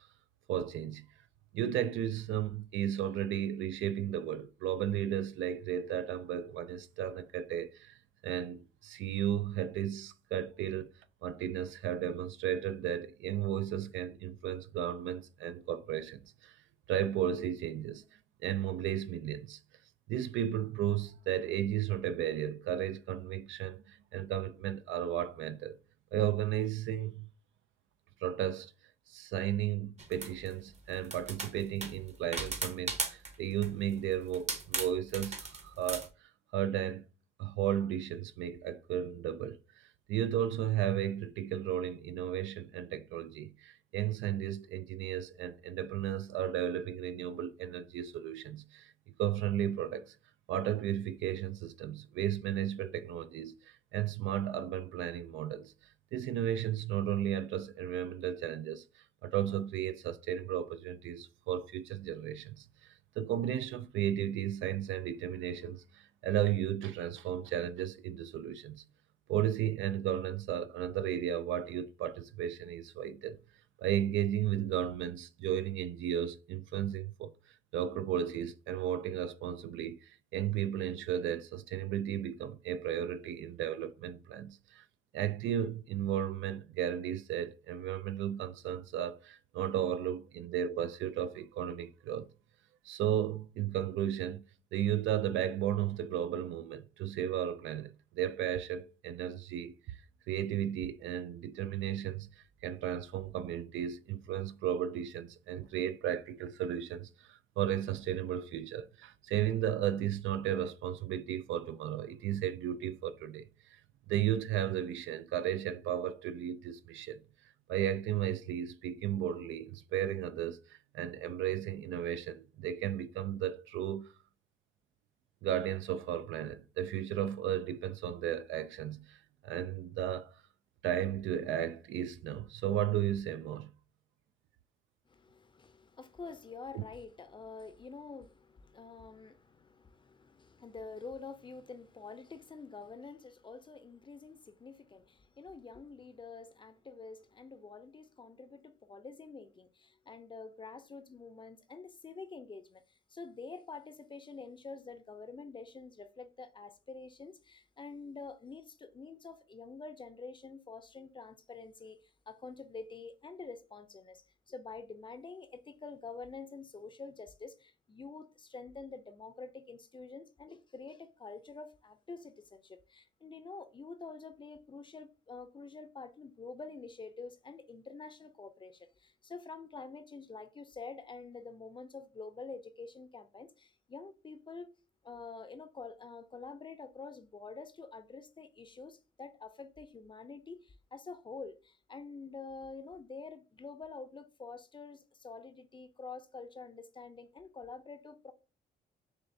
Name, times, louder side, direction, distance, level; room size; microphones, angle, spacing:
voice 1, 0.5-1.1 1.5-8.0 8.2-10.9 11.2-16.6 16.9-18.0 18.4-19.6 20.1-25.8 26.1-27.3 28.2-28.7 29.1-36.1 36.5-37.0 37.4-39.6 40.1-48.9 49.2-50.2 50.5-55.7 56.1-68.8 69.3-73.4 73.8-77.3 77.7-84.8 85.1-92.3 92.9-94.5 94.7-100.0 100.3-102.3 102.6-113.8 114.1-117.2 117.7-124.1 125.4-129.2 129.4-130.3 130.8-133.7 136.7-136.8, right 10 dB, 75° right, 0.4 m, -34 dB
sound 1, 30.0-30.5 31.0-33.4 33.6-33.9 34.3-36.1, right 4 dB, 35° right, 0.8 m, -37 dB
voice 2, 135.1-184.7 185.0-198.3, left 4 dB, 25° left, 0.5 m, -47 dB
6.4 x 2.3 x 2.7 m
cardioid pair, 90°, 20 cm